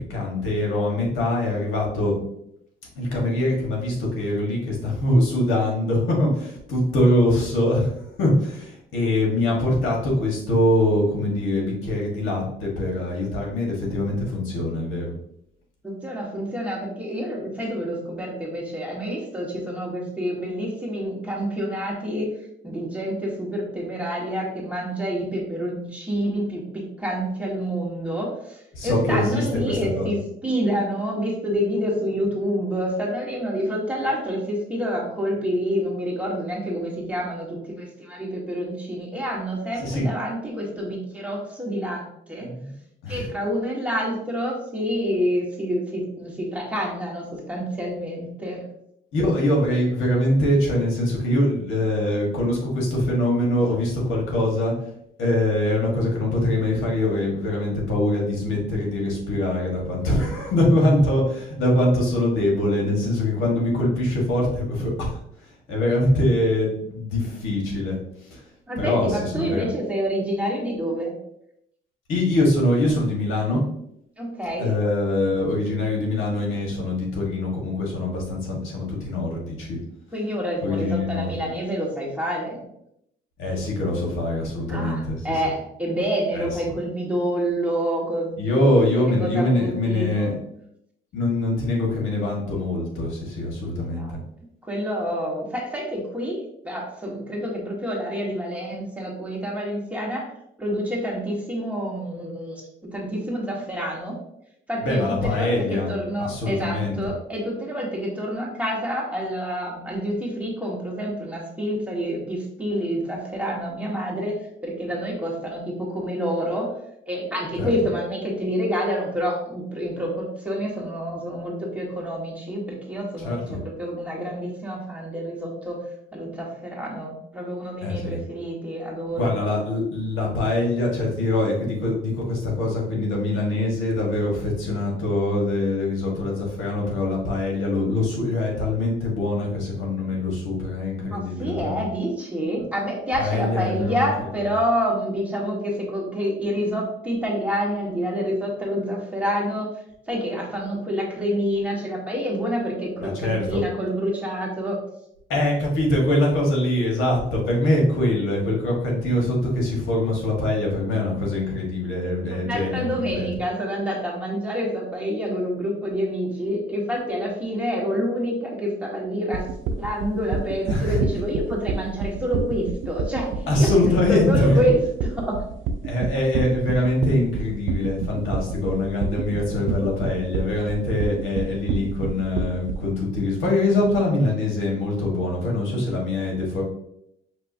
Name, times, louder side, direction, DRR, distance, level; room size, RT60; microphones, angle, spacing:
voice 1, 0.1-2.2 2.9-7.9 8.2-15.1 28.7-30.2 39.8-40.1 42.4-42.7 43.0-43.3 49.1-54.7 55.2-65.2 65.7-68.0 68.3-68.4 68.8-69.1 69.3-69.7 72.1-73.6 74.6-79.8 80.6-81.3 83.4-85.2 86.3-86.5 88.4-90.3 91.1-94.1 104.8-105.9 106.2-107.0 117.6-117.7 123.2-123.6 127.8-128.2 129.1-141.8 143.2-144.1 153.0-153.6 155.3-163.3 170.7-171.0 173.5-174.6 175.8-186.6, left 1 dB, 90° left, -2 dB, 1.4 m, -23 dB
voice 2, 15.8-22.3 22.6-30.2 30.4-42.5 43.1-48.6 68.7-71.1 74.2-74.7 80.1-82.6 84.7-90.3 93.9-94.2 94.6-100.3 100.6-102.6 102.9-104.2 104.7-114.3 114.6-116.7 117.1-125.8 126.1-129.4 141.1-149.7 150.1-154.8 162.3-169.4 169.7-175.4, equal, 5° right, -3 dB, 1.5 m, -27 dB
sound 1, 169.3-182.9, right 5 dB, 75° right, 0.5 m, -27 dB
5.9 x 3.0 x 2.7 m, 0.76 s
cardioid pair, 90°, 20 cm